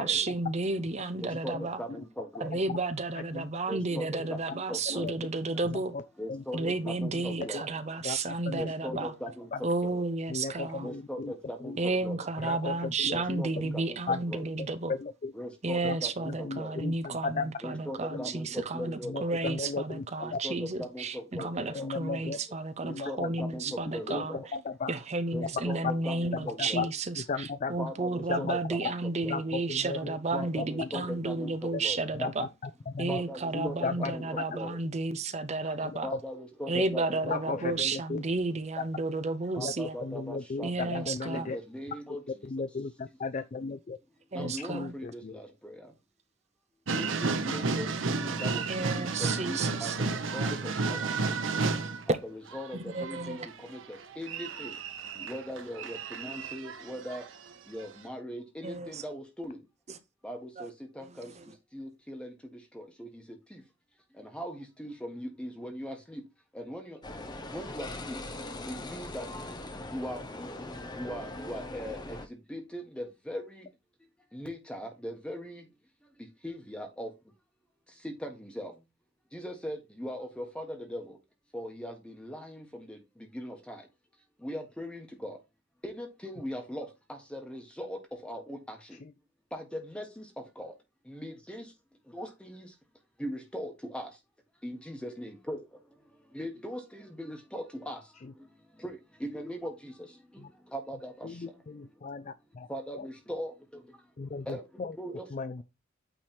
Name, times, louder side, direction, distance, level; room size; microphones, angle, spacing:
voice 1, 0.0-1.8 2.4-5.9 6.5-9.1 9.6-10.9 11.8-14.9 15.6-24.4 24.9-32.5 33.0-36.1 36.7-39.9 40.6-41.5 44.3-44.9 48.7-49.8 52.9-53.4 58.6-59.0 60.6-60.7, right 3 dB, 35° right, 0.6 m, -32 dB
voice 2, 1.2-2.6 3.7-5.2 6.2-8.1 8.5-10.0 10.8-12.3 13.1-14.5 15.3-16.9 17.6-19.4 20.2-21.9 22.2-24.8 25.3-26.9 27.8-29.5 29.8-30.0 30.3-32.1 32.9-34.8 35.6-37.7 39.5-43.2 44.3-45.9 46.9-51.6 52.1-54.8 55.1-57.2 57.7-59.7 60.2-63.6 64.1-66.2 66.5-67.2 67.5-68.2 68.6-69.3 69.9-70.2 70.7-73.7 74.3-75.7 76.0-77.1 77.9-78.8 79.3-81.2 81.5-83.9 84.4-85.4 85.8-89.0 89.5-90.8 91.0-91.7 92.0-92.8 93.2-94.2 94.6-102.2 102.7-105.3, equal, 5° left, 1.2 m, -40 dB
voice 3, 6.3-6.7 7.5-7.6 8.0-8.6 10.3-11.3 11.7-11.8 12.4-13.4 14.1-14.2 14.9-15.3 15.8-16.0 16.3-17.5 18.1-18.2 19.4-20.0 20.3-20.4 21.8-22.4 22.9-23.3 24.1-24.2 24.5-24.9 26.6-26.9 27.3-27.7 28.3-28.6 29.3-30.2 30.9-31.0 31.4-31.8 32.2-32.5 32.9-33.1 33.5-34.1 36.8-36.9 37.3-38.2 38.8-38.9 39.6-39.7 40.0-41.6 42.5-44.0 44.4-45.3 101.3-101.5 101.7-102.7 104.2-104.5 104.8-104.9 105.3-105.6, left 4 dB, 40° left, 0.4 m, -35 dB
sound 1, 46.9-52.1 52.5-57.5 57.8-57.9, right 4 dB, 75° right, 0.8 m, -32 dB
sound 2, 67.0-72.3, left 2 dB, 20° left, 0.7 m, -40 dB
8.9 x 3.2 x 4.3 m
head